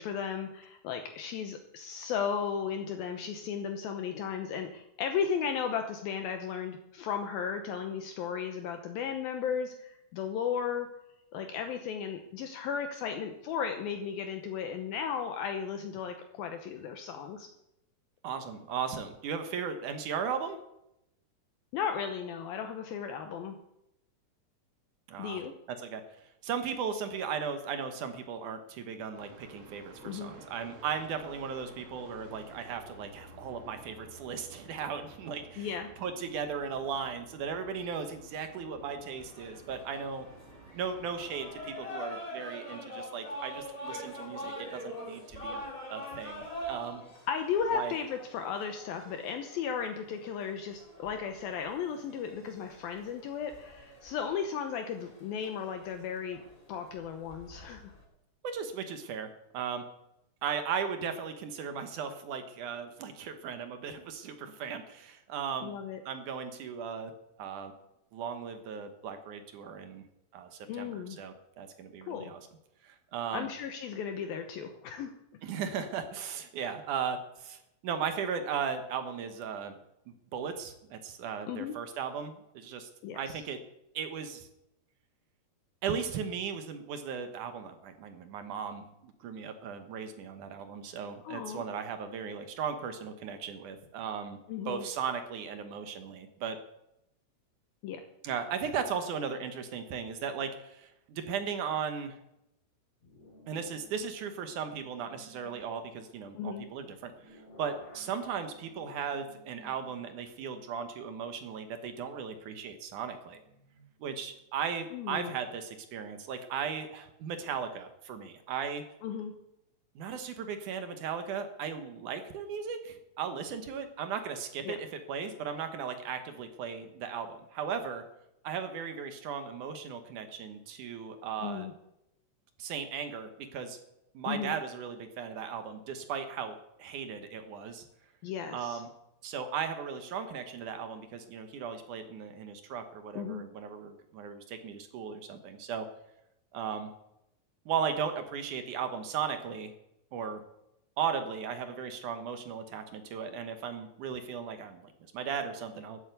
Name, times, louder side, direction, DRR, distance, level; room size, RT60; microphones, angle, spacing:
voice 1, 0.0-10.9 11.3-17.5 21.7-23.6 25.2-25.5 30.0-30.3 35.6-35.9 47.3-56.4 56.7-57.9 65.6-66.0 70.7-71.2 72.1-72.3 73.3-75.1 81.5-81.7 83.0-83.4 91.2-91.7 94.5-94.8 97.8-98.0 106.4-106.7 114.9-115.3 119.0-119.3 124.6-124.8 131.4-131.7 134.3-134.6 138.2-138.8 143.2-143.4, left 7 dB, 75° left, 6 dB, 2.5 m, -35 dB
voice 2, 18.2-20.6 25.1-25.4 25.7-35.7 36.0-40.3 40.7-47.0 47.7-47.9 58.4-59.8 60.4-65.7 66.1-67.1 67.4-67.7 68.1-70.0 70.3-72.4 72.8-73.5 75.4-79.8 80.1-82.9 83.1-83.6 83.9-84.5 85.8-94.4 94.7-96.6 98.2-102.2 103.5-113.4 114.0-118.8 120.0-128.0 128.4-131.7 132.6-133.8 134.1-137.8 138.5-138.9 139.2-145.9 146.5-146.9 147.7-149.7 150.1-150.4 151.0-156.0, right 7 dB, 65° right, 8 dB, 2.1 m, -37 dB
sound 1, 29.1-41.7, right 2 dB, 50° right, 1.7 m, -52 dB
sound 2, 39.2-58.0, equal, 10° left, 2.0 m, -45 dB
sound 3, 103.0-105.7 106.7-110.3 110.9-111.0 112.7-115.3, equal, 35° left, 4.1 m, -58 dB
14.0 x 8.1 x 8.1 m, 0.84 s
omnidirectional pair, 4.7 m